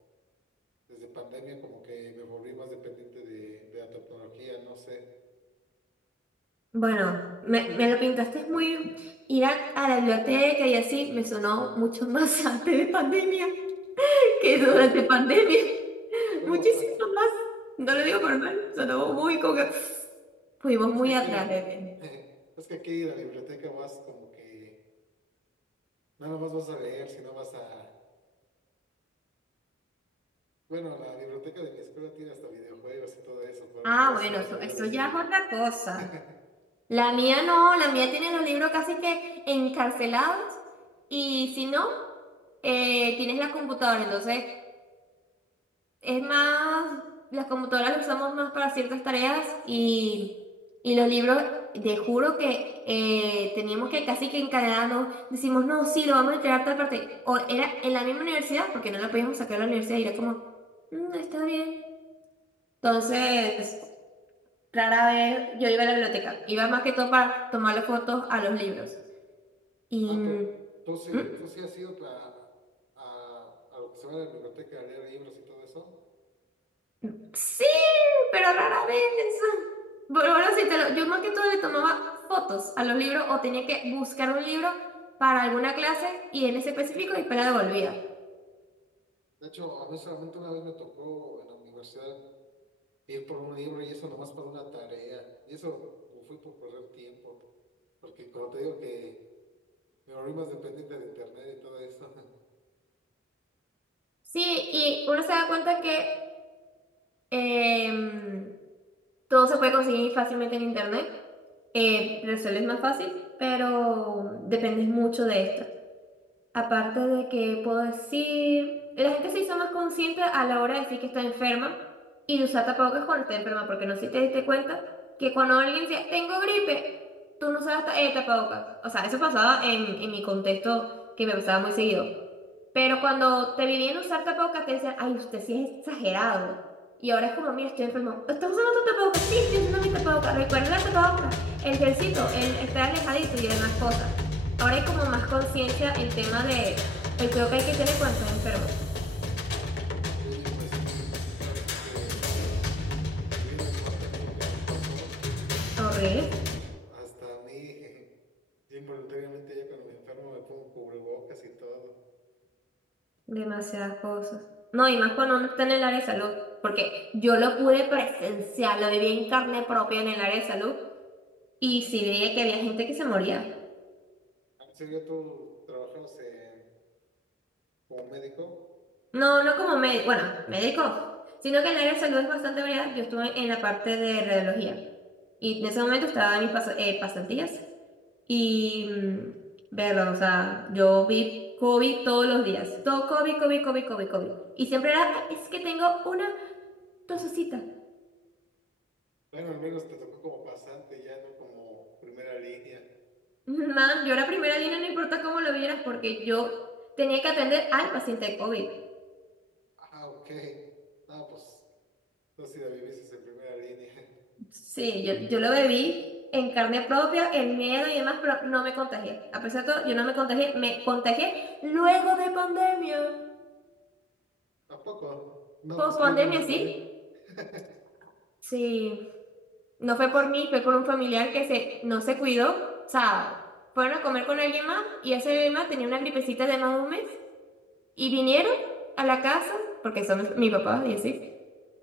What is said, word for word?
desde pandemia como que me volví más dependiente de, de la tecnología, no sé. Bueno, me, me lo pintaste muy... Ir a, a la biblioteca y así me sonó mucho más antes de pandemia que durante pandemia. Bueno, Muchísimo aquí, más. No lo digo por mal, sonó muy como que fuimos es muy que atrás aquí, de... es que aquí en la biblioteca vas como que nada más vas a leer, si no vas a... Bueno, la biblioteca de mi escuela tiene hasta videojuegos y todo eso, pero Ah, yo sí bueno, no eso, sabía de eso ya eso. es otra cosa. La mía no, la mía tiene los libros casi que encarcelados y si no, eh, tienes la computadora, entonces es más, las computadoras las usamos más para ciertas tareas y, y los libros, te juro que eh, teníamos que casi que encadenarnos, decimos, no, sí, lo vamos a entregar a tal parte, o era en la misma universidad, porque no la podíamos sacar a la universidad y era como, "Mm, está bien". Entonces, rara vez yo iba a la biblioteca, iba más que todo para tomarle fotos a los libros. Y... Ah, tú, tú sí, ¿Mm? tú sí has ido a, a, a lo que se va a la biblioteca a leer libros y todo eso. Sí, pero rara vez. Bueno, bueno, sí, te lo- yo más que todo le tomaba fotos a los libros o tenía que buscar un libro para alguna clase y en ese específico y después la devolvía. De hecho, a mí solamente una vez me tocó en la universidad ir por un libro y eso nomás para una tarea. Y eso fue por perder tiempo. Porque como te digo que me volví más dependiente de internet y todo eso. Sí, y uno se da cuenta que em, todo se puede conseguir fácilmente en internet. Eh, resuelves más fácil, pero dependes mucho de esto. Aparte de que puedo decir, la gente se hizo más consciente a la hora de decir que está enferma y de usar tapabocas cuando está enferma, porque no sé si te diste cuenta que cuando alguien decía, tengo gripe, tú no usabas ta- eh, tapabocas. O sea, eso pasaba en, en mi contexto que me pasaba muy seguido. Pero cuando te venían a usar tapabocas te decían, ay, usted sí es exagerado. Y ahora es como, mira, estoy enfermo. ¿Estás usando tu tapabocas? Sí, estoy usando mi tapabocas. Recuerda el tapabocas, el gelcito, el estar alejadito y demás cosas. Ahora hay como más conciencia en tema de el cuidado que hay que tener cuando estás enfermo. Y pues sí, ahora sí que viviendo en pandemia que me pasó. Horrible. Hasta a mí, involuntariamente ya cuando me enfermo me pongo cubrebocas y todo. Demasiadas cosas. No, y más cuando uno está en el área de salud. Porque yo lo pude presenciar, lo viví en carne propia en el área de salud. Y sí veía que había gente que se moría. ¿En serio tú trabajabas en, como médico? No, no como médico, bueno, médico, sino que el área de salud es bastante variada. Yo estuve en la parte de radiología y en ese momento estaba en mis pas- eh, pasantías y mm, verlo, o sea, yo vi COVID todos los días, todo COVID, COVID, COVID, COVID, COVID. Y siempre era, "Ay, es que tengo una tosecita". Bueno, al menos te tocó como pasante ya, no como primera línea. Man, yo era primera línea, no importa cómo lo vieras, porque yo tenía que atender al paciente de COVID. Ah, ok. Ah, pues tú sí la viviste en primera línea. Sí, yo, yo lo viví en carne propia, el miedo y demás, pero no me contagié. A pesar de todo, yo no me contagié, me contagié luego de pandemia. ¿Tampoco? No, pues Post qué bueno pandemia, también. sí. Sí. No fue por mí, fue por un familiar que se, no se cuidó. O sea, fueron a comer con alguien más y ese alguien más tenía una gripecita de más de un mes. Y vinieron a la casa, porque son mis papás y así.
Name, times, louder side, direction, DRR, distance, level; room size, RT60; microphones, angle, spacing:
voice 1, 0.9-5.0 14.5-15.0 16.4-16.8 17.9-18.2 20.9-21.7 22.0-22.2 22.6-24.7 26.2-27.9 30.7-35.1 36.0-36.2 70.1-70.4 70.9-72.5 73.0-75.9 89.4-92.2 93.1-95.8 96.1-97.4 98.0-99.2 100.1-102.3 150.2-151.1 151.4-152.2 153.4-155.1 156.2-156.3 156.8-158.1 158.7-161.9 174.7-176.6 177.9-178.5 199.3-202.8 209.8-210.6 211.1-211.6 212.4-214.1 224.7-225.2 225.6-226.7 227.2-227.6 228.0-228.1 229.9-230.1, equal, 65° right, 3 dB, 3.7 m, -40 dB
voice 2, 6.7-13.6 14.0-15.8 16.1-17.4 17.8-20.0 20.6-21.6 33.8-36.1 36.9-40.5 41.1-42.0 42.6-44.5 46.0-47.0 47.3-50.3 50.8-60.4 60.9-61.8 62.8-63.8 64.7-68.9 69.9-70.4 71.1-71.3 77.0-79.7 80.1-84.8 85.2-88.0 104.3-106.1 107.3-108.5 109.3-111.1 111.7-115.7 116.5-121.8 122.3-124.8 125.2-126.9 127.4-132.1 132.7-136.5 137.0-144.1 144.6-146.8 147.2-148.7 155.8-156.3 163.3-164.4 164.7-166.4 166.6-170.8 171.6-173.5 179.1-181.1 181.4-184.8 185.4-187.5 188.3-189.4 189.7-196.5 197.1-197.7 203.5-206.6 207.0-208.7 214.8-216.1 216.3-223.2 225.8-226.7 228.4-229.1 229.8-233.3 233.8-237.1 238.0-238.7 239.0-241.2, equal, 10° right, 2 dB, 1.8 m, -26 dB
sound 1, 139.1-156.6, left 2 dB, 55° left, 3.4 m, -31 dB
30.0 x 27.5 x 3.5 m, 1.5 s
head